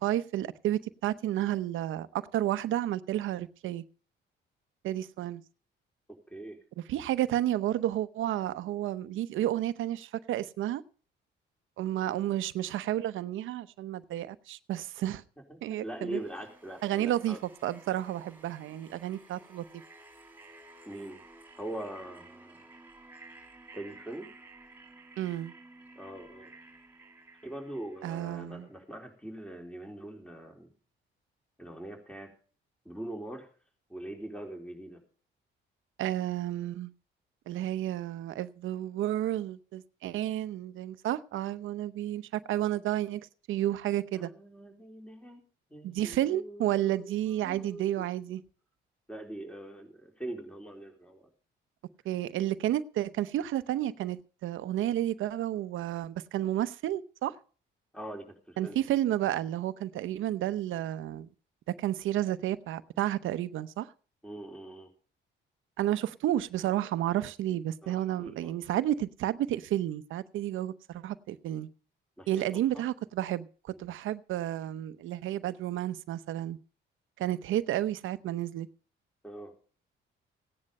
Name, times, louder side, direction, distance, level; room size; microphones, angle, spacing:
voice 1, 0.0-3.8 4.8-5.4 6.9-10.8 11.8-15.2 15.6-16.2 16.8-17.4 17.6-19.8 25.2-25.5 28.0-28.7 36.0-36.9 37.5-43.2 43.5-44.3 45.8-48.4 52.0-57.4 58.6-61.3 61.7-63.9 65.8-71.7 72.3-73.5 73.8-76.6 77.2-78.7, right 13 dB, 80° right, 0.9 m, -31 dB
voice 2, 6.3-6.6 15.0-15.1 15.5-17.4 20.9-21.2 21.5-22.6 23.7-24.3 25.9-26.5 27.4-30.7 31.6-32.3 32.8-33.5 33.9-35.0 44.1-45.4 45.7-48.4 49.1-51.3 57.9-58.8 64.2-64.9 67.8-68.6 72.2-72.5 72.7-72.8 79.2-79.5, right 1 dB, 5° left, 4.0 m, -42 dB
sound 1, 15.8-28.7, right 2 dB, 10° right, 4.2 m, -54 dB
16.5 x 9.9 x 5.4 m
cardioid pair, 90°, 20 cm